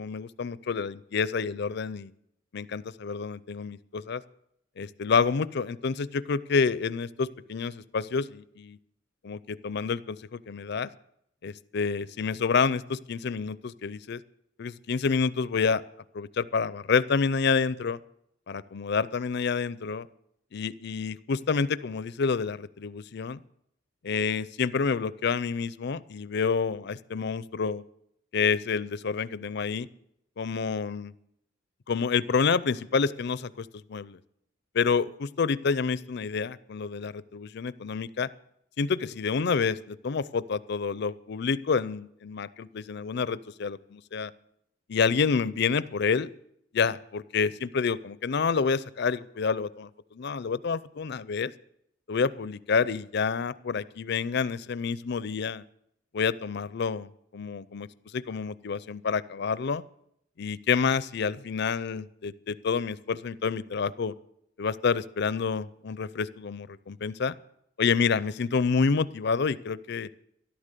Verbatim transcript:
como me gusta mucho la limpieza y el orden, y me encanta saber dónde tengo mis cosas, este, lo hago mucho. Entonces, yo creo que en estos pequeños espacios y y como que tomando el consejo que me das, este, si me sobraron estos quince minutos que dices, creo que esos quince minutos voy a aprovechar para barrer también allá adentro, para acomodar también allá adentro, y y justamente como dices lo de la retribución, eh, siempre me bloqueo a mí mismo y veo a este monstruo que es el desorden que tengo ahí, como como el problema principal es que no saco estos muebles. Pero justo ahorita ya me diste una idea con lo de la retribución económica. Siento que si de una vez le tomo foto a todo, lo publico en en Marketplace, en alguna red social o como sea, y alguien me viene por él, ya, porque siempre digo como que no, lo voy a sacar y cuidado, le voy a tomar fotos. No, le voy a tomar foto una vez, lo voy a publicar y ya por aquí vengan ese mismo día, voy a tomarlo como como excusa y como motivación para acabarlo. Y qué más si al final de de todo mi esfuerzo y todo mi trabajo me va a estar esperando un refresco como recompensa. Oye, mira, me siento muy motivado y creo que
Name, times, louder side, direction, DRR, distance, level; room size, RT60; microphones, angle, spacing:
voice 1, 0.0-2.1 2.5-4.2 4.8-8.8 9.2-10.9 11.4-14.2 14.6-15.8 16.1-18.0 18.5-20.1 20.5-23.4 24.0-27.8 28.3-29.9 30.4-31.1 31.9-34.2 34.7-38.3 38.8-44.3 44.9-46.3 46.7-51.5 52.1-55.6 56.1-57.9 58.1-59.8 60.4-64.1 64.6-67.4 67.8-70.1, left 5 dB, 60° left, 17 dB, 0.5 m, -28 dB
13.5 x 11.5 x 6.7 m, 0.76 s
head